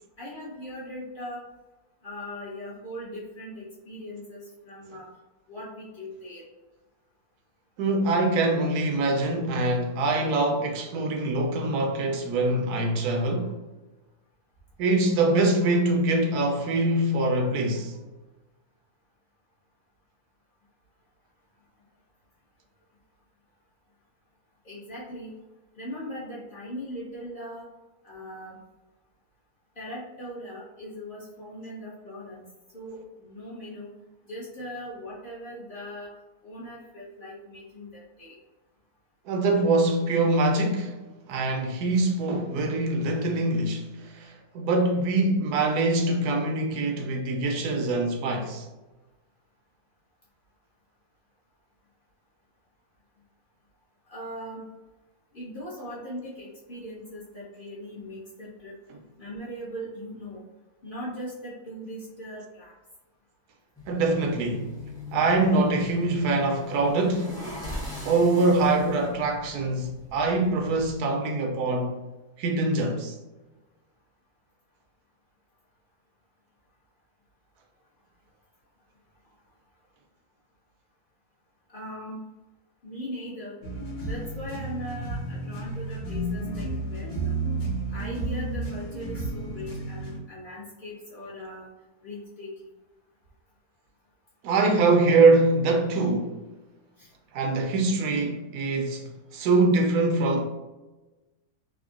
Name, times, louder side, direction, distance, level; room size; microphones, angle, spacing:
voice 1, 0.2-1.4 2.0-5.1 5.5-6.4 24.6-25.3 25.7-27.6 28.0-28.6 29.8-32.4 32.7-33.9 34.3-36.1 36.4-38.3 54.1-54.6 55.3-58.7 59.2-60.4 60.8-62.7 81.7-82.2 82.8-83.6 84.1-87.4 87.9-91.7 92.0-92.5 97.0-97.1, equal, 45° left, 0.8 m, -39 dB
voice 2, 7.8-13.5 14.8-18.0 39.3-41.0 41.3-48.7 63.9-64.6 65.1-67.3 68.1-72.0 72.4-73.2 94.4-96.3 97.3-99.1 99.3-100.5, right 2 dB, 85° right, 1.1 m, -24 dB
sound 1, 63.8-71.0, left 1 dB, 5° left, 0.7 m, -40 dB
sound 2, 83.6-90.2, right 2 dB, 75° left, 1.4 m, -32 dB
3.5 x 2.0 x 2.4 m
omnidirectional pair, 1.6 m